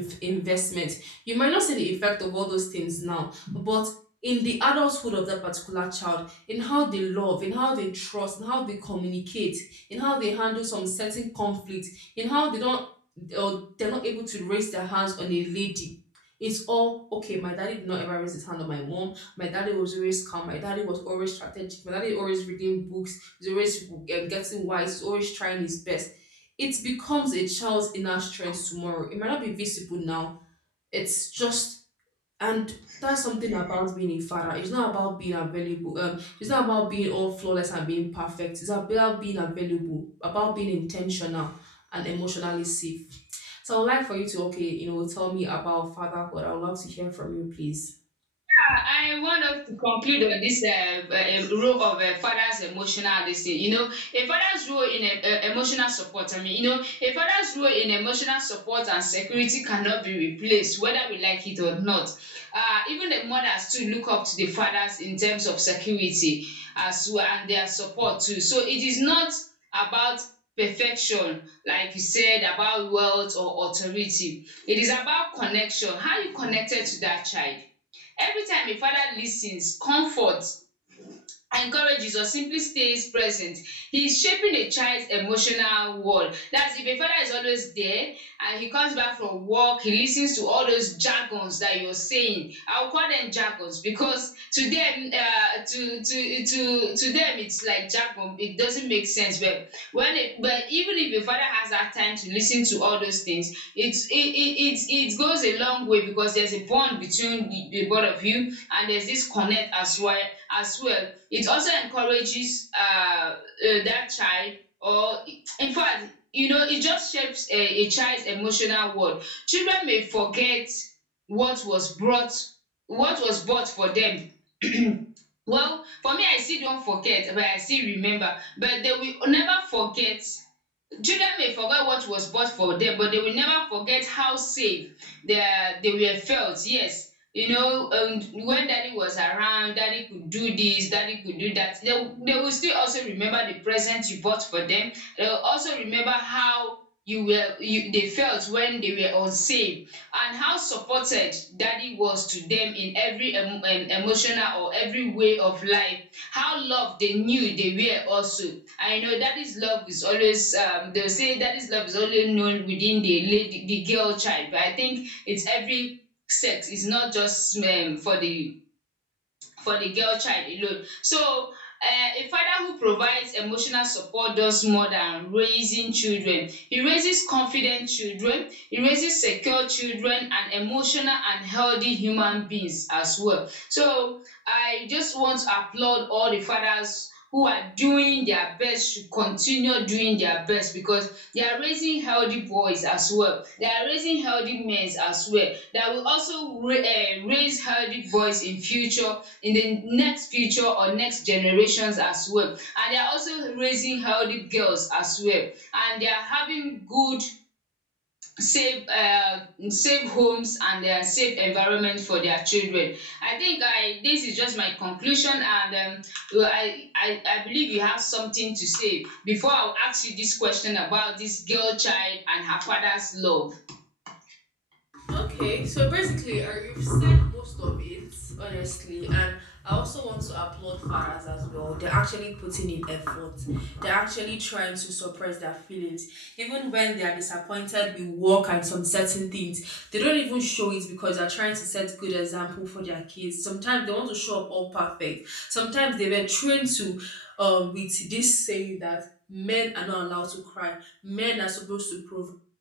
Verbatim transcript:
investment. You might not see the effect of all those things now, but in the adulthood of that particular child, in how they love, in how they trust, in how they communicate, in how they handle some certain conflict, in how they don't or they're not able to raise their hands on a lady. It's all okay. My daddy did not ever raise his hand on my mom. My daddy was always calm. My daddy was always strategic. My daddy always reading books. He's always um, getting wise. He's always trying his best. It becomes a child's inner strength tomorrow. It might not be visible now. It's just, and that's something about being a father. It's not about being available. Um, it's not about being all flawless and being perfect. It's about being available, about being intentional and emotionally safe. So I would like for you to, okay, you know, tell me about fatherhood. I would love to hear from you, please. I want us to conclude on this uh, uh, role of a father's emotional this thing. You know, a father's role in a, uh, emotional support. I mean, you know, a father's role in emotional support and security cannot be replaced, whether we like it or not. Uh, even the mothers too look up to the fathers in terms of security as well and their support too. So it is not about perfection, like you said, about wealth or authority. It is about connection. How you connected to that child. Every time a father listens, comforts, encourages or simply stays present, he is shaping a child's emotional world. That's if a father is always there and he comes back from work, he listens to all those jargons that you're saying. I will call them jargons because to them, uh, to to to to them it's like jargon. It doesn't make sense. But when it, but even if a father has that time to listen to all those things, it's it it it, it goes a long way because there's a bond between the, the both of you and there's this connect as well as well. It also encourages uh, uh, that child, or in fact, you know, it just shapes a, a child's emotional world. Children may forget what was brought, what was bought for them. Well, for me, I still don't forget, but I still remember. But they will never forget. Children may forget what was bought for them, but they will never forget how safe they, they were felt. Yes. You know, um, when daddy was around, daddy could do this, daddy could do that. They, they will still also remember the present you bought for them. They will also remember how you were you they felt when they were unsafe and how supported daddy was to them in every em- em- emotional or every way of life, how loved they knew they were also. I know daddy's love is always um they'll say daddy's love is only known within the lady the girl child, but I think it's every sex. Is not just um, for the for the girl child alone. So uh, a father who provides emotional support does more than raising children. He raises confident children, he raises secure children and emotional and healthy human beings as well. So I just want to applaud all the fathers who are doing their best to continue doing their best because they are raising healthy boys as well. They are raising healthy men as well. That will also ra- uh, raise healthy boys in future, in the next future or next generations as well. And they are also raising healthy girls as well. And they are having good safe uh, safe homes and uh, safe environment for their children. I think I this is just my conclusion, and um, well, I, I I believe you have something to say before I'll ask you this question about this girl child and her father's love. Okay, so basically, uh, you've said most of it, honestly, and I also want to applaud fathers as well. They're actually putting in effort. They're actually trying to suppress their feelings, even when they are disappointed with work and some certain things. They don't even show it because they're trying to set good example for their kids. Sometimes they want to show up all perfect. Sometimes they were trained to, um, with this saying that men are not allowed to cry. Men are supposed to prove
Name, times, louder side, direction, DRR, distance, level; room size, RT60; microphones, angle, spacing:
voice 1, 0.0-3.9 4.2-12.9 13.2-15.9 16.4-26.1 26.6-30.3 30.9-31.7 32.4-32.7 33.0-47.9 224.9-249.0 249.3-252.3, equal, ahead, -7 dB, 0.7 m, -28 dB
voice 2, 48.5-69.4 69.7-70.1 70.6-71.4 71.6-77.6 77.9-80.5 81.0-81.2 81.5-111.1 111.3-114.5 114.8-115.2 115.6-116.1 116.3-120.8 121.3-122.4 122.9-124.2 124.6-125.0 125.5-130.4 130.9-137.0 137.3-146.7 147.1-158.5 158.8-165.9 166.3-168.5 169.6-187.0 187.3-207.3 208.4-223.5, equal, 30° right, -4 dB, 0.8 m, -25 dB
2.3 x 2.2 x 2.5 m, 0.39 s
head